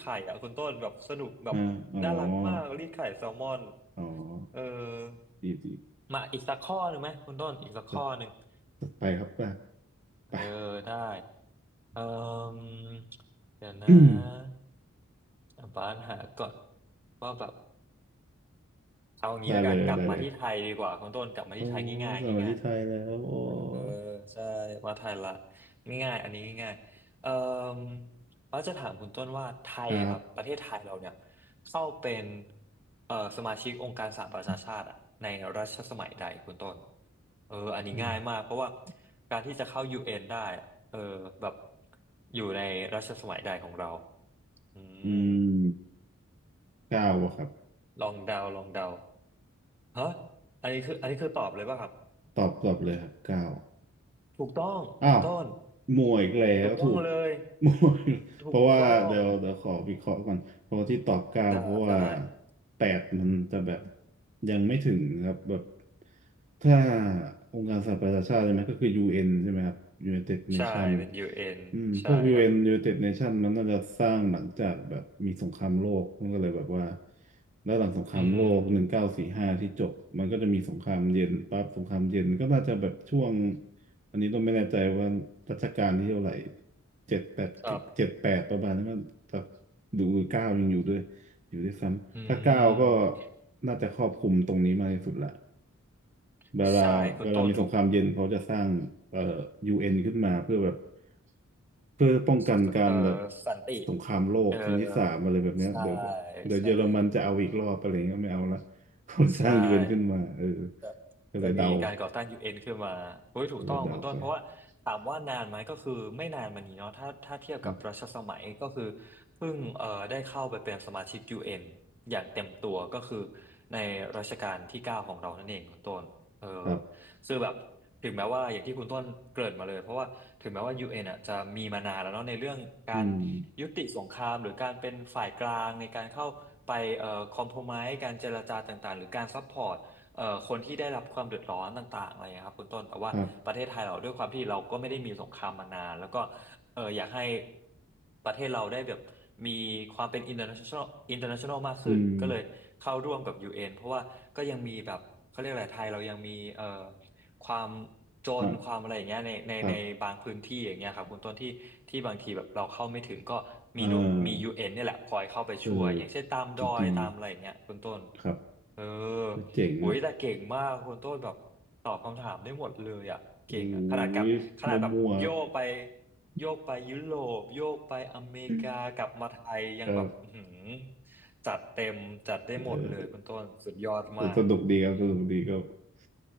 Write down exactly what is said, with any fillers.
ไข่อ่ะคุณต้นแบบสนุกแบบอ่าอ๋อน่ารักมากรีดไข่แซลมอนอ๋อเออดีดีมาอีกสักข้อหนึ่งไหมคุณต้นอีกสักจัดข้อหนึ่งจัดไปครับป่ะไปเออได้เออเดี๋ยวนะอืมบาสหาก่อนว่าแบบเอางี้ได้เลแล้วกันกลับยได้เลยมาที่ไทยดีกว่าคุณต้นกลับมาโอ้ที่ไทยง่ายกลับมาที่ๆง่ายไทยแล้วโอ้ๆเออใช่มาไทยละง่ายๆอันนี้ง่ายๆเอ่อบาสจะถามคุณต้นว่าไทยอะครับประเทศไทยเราเนี่ยเข้าเป็นเอ่อสมาชิกองค์การสหประชาชาติอะในรัชสมัยใดคุณต้นเอออันนี้ง่ายมากเพราะว่าการที่จะเข้า ยู เอ็น ได้อะเออแบบอยู่ในรัชสมัยใดของเราอือืมมเก้าอะครับลองเดาลองเดาฮะอันนี้คืออันนี้คือตอบเลยป่ะครับ ตอบตอบเลยครับเก้าถูกต้องอ้าวคุณต้นมั่วอีกแล้วถูกต้ถูก องเลย มั่วอีกเพถูกราะว่าต้องเดี๋ยวเดี๋ยวขอวิเคราะห์ก่อนเพราะที่ตอบเก้าได้เพราะว่าได้แปดมันจะแบบยังไม่ถึงครับแบบถ้าองค์การสหประชาชาติใช่ไหมก็คือ ยู เอ็น ใช่ไหมครับ United ใช่ Nation เป็น ยู เอ็น อืมพวก ใช่ครับ ยู เอ็น United Nation มันน่าจะสร้างหลังจากแบบมีสงครามโลกมันก็เลยแบบว่าแล้วหลังสงครามโลอืมกหนึ่งเก้าสี่ห้าที่จบมันก็จะมีสงครามเย็นปั๊บสงครามเย็นก็น่าจะแบบช่วงอันนี้ต้องไม่แน่ใจว่ารัชกาลที่เท่าไหร่เจ็ดแปดครับเจ็ดแปดประมาณนั้นก็แต่ดูเก้ายังอยู่ด้วยอยู่ด้วยซ้อืำถ้าเก้าก็มน่าจะครอบคลุมตรงนี้มากที่สุดละ เวลาใช่คุเวลามีสณต้นถูกงครามเย็นเขาจะสร้างเอ่อ ยู เอ็น ขึ้นมาเพื่อแบบเพื่อป้องกันกาเอ่รแบบอสันติสงครามโลกเอครั้งที่สามออะไรแบบเนี้ยใช่เดี๋ยวเดี๋ยวเยใช่อรมันจะเอาอีกรอบอะไรเงี้ยไม่เอาละเขาสร้าง ใช่ ยู เอ็น ขึ้นมาเออจะจะมีก็เลยเดาการก่อตั้ง ยู เอ็น ขึ้นมาเฮ้ยถูกก็เลต้องยเดาไปคุณต้นเพราะว่าถามว่านานไหมก็คือไม่นานมานี้เนาะถ้าถ้าเทียบกับรัชสมัยก็คือเพิ่งเอ่อได้เข้าไปเป็นสมาชิก ยู เอ็น อนอย่างเต็มตัวก็คือในรัชกาลที่เก้าของเรานั่นเองคุณต้นเออครับคือแบบถึงแม้ว่าอย่างที่คุณต้นเกริ่นมาเลยเพราะว่าถึงแม้ว่า ยู เอ็น อนอ่ะจะมีมานานแล้วเนาะในเรื่องการอืมยุติสงครามหรือการเป็นฝ่ายกลางในการเข้าไปเอ่อคอมโพไมซ์การเจรจาต่างๆหรือการซัพพอร์ต เอ่อคนที่ได้รับความเดือดร้อนต่างๆอะไรเงี้ยครับคุณต้นแต่ว่าครับประเทศไทยเราด้วยความที่เราก็ไม่ได้มีสงครามมานานแล้วก็เอออยากให้ประเทศเราได้แบบมีความเป็น international international มากขึ้นอืมก็เลยเข้าร่วมกับ ยู เอ็น เพราะว่าก็ยังมีแบบเขาเรียกอะไรไทยเรายังมีเอ่อความจนครับความอะไรอย่างเงี้ยในในในครับบางพื้นที่อย่างเงี้ยครับคุณต้นที่ที่บางทีแบบเราเข้าไม่ถึงก็เอ่มีหน่วยมี อ ยู เอ็น เอ็นเนี่ยแหละคอยเข้าไปเออช่วยอย่างเช่นตามดอยจริงตามอะไรอย่างเงี้ยคุณต้น ๆครับเออก็เจ๋งนะ โอ้ยแต่เก่งมากคุณต้นแบบตอบคำถามได้หมดเลยอ่ะโอ้เก่งอ่ะขนาดกับยขนาดแบบมัวโยกไปโยกไปยุโรปโยกไปอเมริกากลับมาไทยยังแบบๆครับอื้อหือจัดเต็มจัดได้เอหมดเลยอคุณต้นสุดยอดมากสนุกดีครับสนุกดีก็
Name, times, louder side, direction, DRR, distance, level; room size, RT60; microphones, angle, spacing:
voice 1, 0.0-1.6 2.0-3.7 4.5-5.2 6.1-8.3 10.3-11.2 12.0-13.1 13.6-14.5 15.6-16.5 17.2-17.5 19.2-22.6 23.4-28.1 28.5-31.1 31.7-32.4 33.1-34.9 35.2-36.8 37.5-38.7 39.3-40.6 40.9-41.5 42.3-44.0 44.7-45.4 48.0-49.0 49.9-50.2 50.6-51.9 54.4-55.5 56.6-57.4 58.4-59.3 61.5-62.2 70.5-72.4 78.1-78.7 87.6-87.8 92.1-92.9 96.6-97.7 102.4-102.5 102.8-103.9 104.5-105.0 105.7-106.9 109.3-109.9 110.8-110.9 111.4-121.8 122.1-126.1 126.4-127.6 128.0-136.3 136.7-143.2 143.5-147.4 148.2-149.0 149.4-155.0 155.3-156.9 157.4-157.9 158.2-168.1 168.8-171.3 171.8-173.2 173.5-174.9 175.2-175.9 176.4-180.1 180.3-184.4, right 1 dB, 10° right, 9 dB, 1.7 m, -36 dB
voice 2, 1.5-2.6 4.0-4.5 5.4-5.8 8.8-9.6 10.3-10.6 13.9-14.3 19.5-20.2 21.6-24.0 29.9-30.2 37.9-38.1 45.0-45.7 46.9-47.5 52.4-53.6 55.0-55.3 55.9-57.0 57.6-60.5 60.7-62.3 62.8-63.8 64.4-65.7 66.6-71.0 71.7-77.0 77.7-83.6 84.1-86.5 87.1-89.1 89.3-89.5 89.9-91.1 91.5-93.2 93.6-95.4 96.5-100.8 102.0-103.2 103.9-106.0 106.4-108.6 109.1-110.7 111.3-111.9 113.6-114.2 117.6-117.7 126.6-126.8 132.9-133.4 143.1-143.3 151.9-152.3 158.4-158.6 159.6-159.8 163.8-164.4 165.7-166.1 166.8-167.1 168.2-168.4 169.5-170.0 173.5-175.3 178.5-178.7 179.9-180.1 182.7-183.1 184.2-185.7, right 2 dB, 35° right, 10 dB, 0.8 m, -27 dB
27.5 x 14.5 x 7.5 m, 0.72 s
head